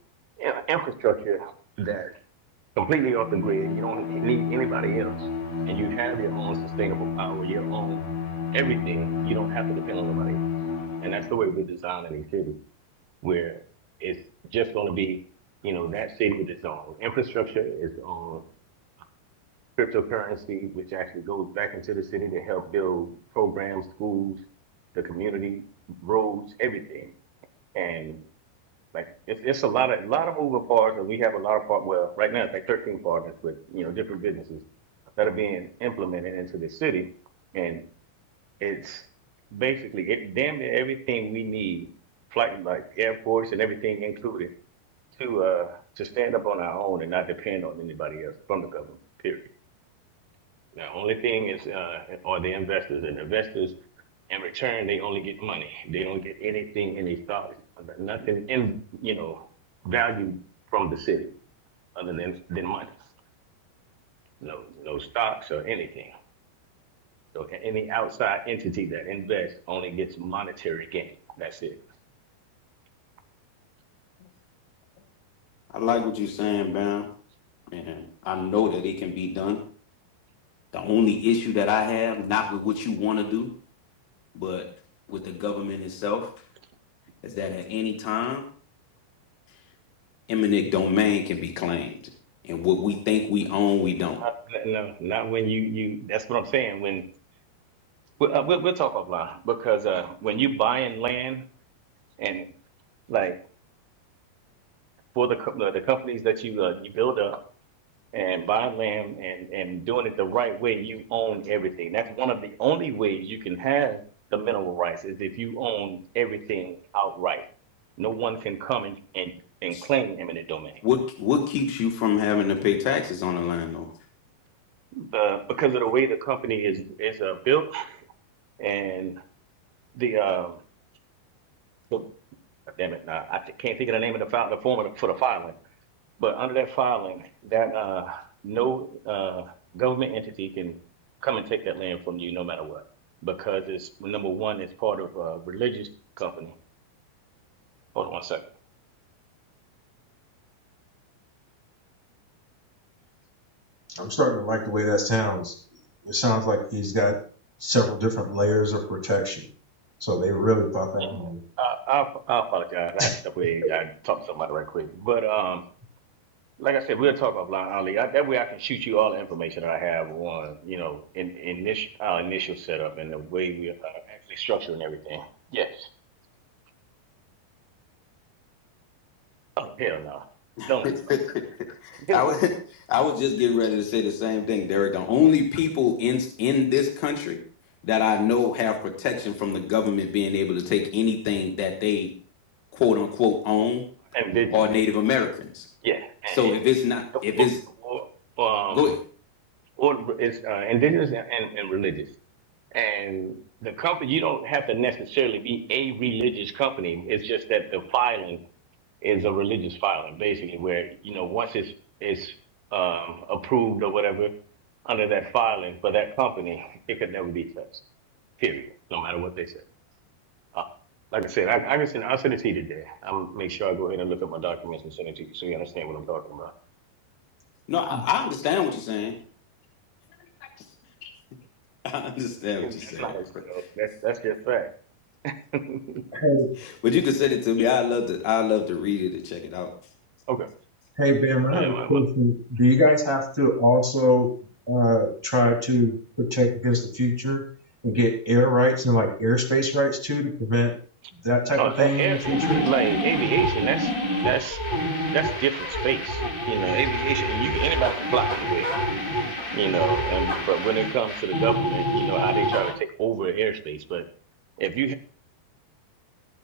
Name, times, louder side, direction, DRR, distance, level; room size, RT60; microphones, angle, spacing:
voice 1, 0.4-1.5 1.8-2.1 2.8-5.3 5.7-8.0 8.5-10.4 11.0-12.5 13.2-13.6 14.0-14.1 14.5-15.2 15.6-18.4 19.8-23.1 23.4-24.4 25.1-25.6 26.0-27.0 27.8-28.2 28.9-29.0 29.4-34.6 35.2-37.1 37.5-37.8 38.6-39.1 39.5-41.9 42.3-44.5 45.2-45.7 46.0-48.8 49.2-49.4 50.8-53.7 54.3-57.5 57.8-58.7 59.0-59.4 59.9-60.4 60.7-61.3 62.0-62.9 64.4-66.2 67.4-71.8 94.2-97.0 98.2-101.4 102.2-102.5 103.1-103.3 105.2-107.4 108.1-114.0 114.3-117.4 118.0-119.3 119.6-120.7 124.9-127.9 128.6-129.1 129.9-130.6 131.9-132.0 132.8-135.5 136.2-139.4 139.7-140.7 141.2-142.8 143.2-145.9 146.2-146.5 148.0-148.4 161.0-161.1 161.6-163.1 163.4-165.6 166.6-173.9 174.3-175.3 175.5-175.9 179.6-180.2 180.7-180.9 182.1-182.4 194.1-194.6 195.8-196.6 197.3-197.5 197.8-198.0 198.4-198.9 199.8-202.1 202.7-203.4 203.6-208.4 209.0-211.7 212.0-212.3 212.7-214.3 214.9-217.7 218.4-219.5 220.5-220.7 221.1-226.5 232.6-234.7 235.2-235.3 235.7-236.0 240.3-240.5 241.5-242.0 251.4-253.9 254.2-254.6 255.1-256.2 256.5-258.7 259.5-262.7 263.0-264.0 264.6-265.0, right 9 dB, 75° right, 10 dB, 2.9 m, -27 dB
Bowed string instrument, 3.0-11.6, left 6 dB, 65° left, 1.1 m, -30 dB
voice 2, 75.7-77.1 77.7-79.6 80.7-83.5 84.4-84.6 85.1-86.2 87.4-88.4 90.3-91.9 92.5-94.2 119.7-119.8 120.8-123.9 180.6-181.2 181.8-182.5 182.9-187.4 187.8-192.1 192.7-193.8 194.5-195.3 195.6-195.7 196.3-197.5 198.7-198.9 227.7-229.1 231.0-231.1 231.9-233.1 236.6-239.7, left 8 dB, 85° left, 3 dB, 3.3 m, -24 dB
voice 3, 153.9-155.5 156.0-157.1 157.6-159.4 160.0-161.4 163.0-163.1 227.9-228.0 236.1-236.5 241.0-244.3 244.7-247.4 247.8-250.7 251.2-252.5, equal, 20° right, 1 dB, 0.7 m, -22 dB
sound 1, 251.7-262.7, equal, 15° left, 2.2 m, -27 dB
21.0 x 11.0 x 2.3 m, 0.40 s
omnidirectional pair, 4.7 m